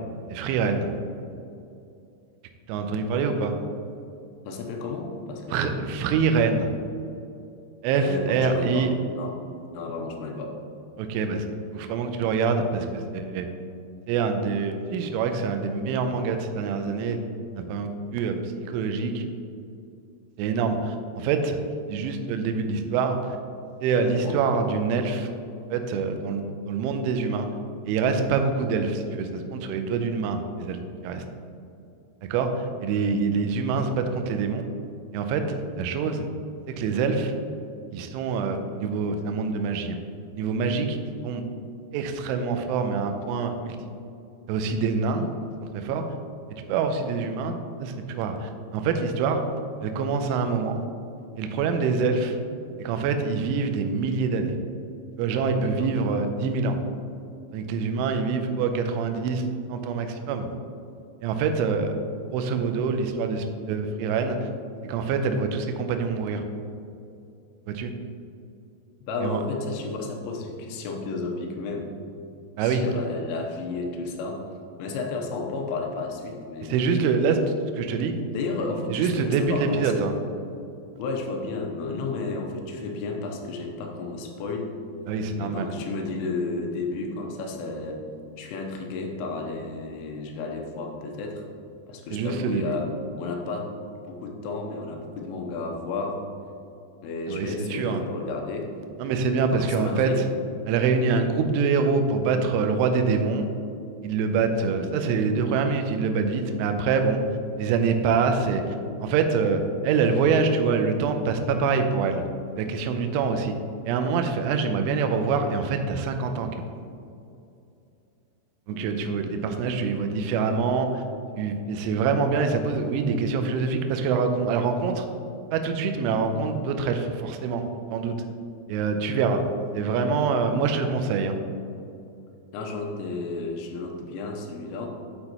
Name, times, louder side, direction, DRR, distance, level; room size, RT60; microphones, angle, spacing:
voice 1, 0.3-0.9 2.7-3.5 5.5-6.7 7.8-8.9 11.0-11.4 11.7-13.5 14.1-17.2 17.7-18.4 18.7-19.2 20.4-21.6 21.9-23.2 23.8-25.3 25.7-27.5 27.9-30.8 31.0-31.2 32.3-32.5 32.8-34.6 35.1-36.2 36.8-37.3 37.9-40.0 40.4-41.0 41.2-41.4 41.9-43.8 44.5-45.3 45.7-46.0 46.7-47.5 47.8-49.4 49.8-50.8 51.4-52.4 52.8-54.6 55.2-56.8 57.5-59.4 59.7-60.5 61.2-61.9 62.3-64.4 64.9-66.4 67.7-67.9 69.2-69.4 72.6-72.8 76.7-77.4 77.7-78.1 78.9-80.1 85.1-85.7 92.1-92.7 97.3-98.0 99.0-100.1 100.7-103.5 104.0-107.2 107.6-108.6 109.0-112.2 112.6-113.5 113.9-116.5 118.7-121.0 121.4-125.0 125.5-127.6 127.9-128.1 128.7-129.4 129.7-131.4, right 5 dB, 85° right, 6 dB, 3.0 m, -25 dB
voice 2, 4.5-5.8 7.9-9.4 9.7-10.6 23.9-24.4 55.6-56.3 69.1-71.9 72.6-74.4 74.8-77.2 78.3-79.9 81.0-84.8 85.4-88.0 88.4-91.4 91.9-92.9 93.2-93.7 94.1-96.2 97.0-98.7 99.3-100.3 118.7-119.1 132.5-134.9, left 3 dB, 85° left, 2 dB, 3.3 m, -32 dB
8.8 x 8.0 x 2.9 m, 2.6 s
omnidirectional pair, 5.7 m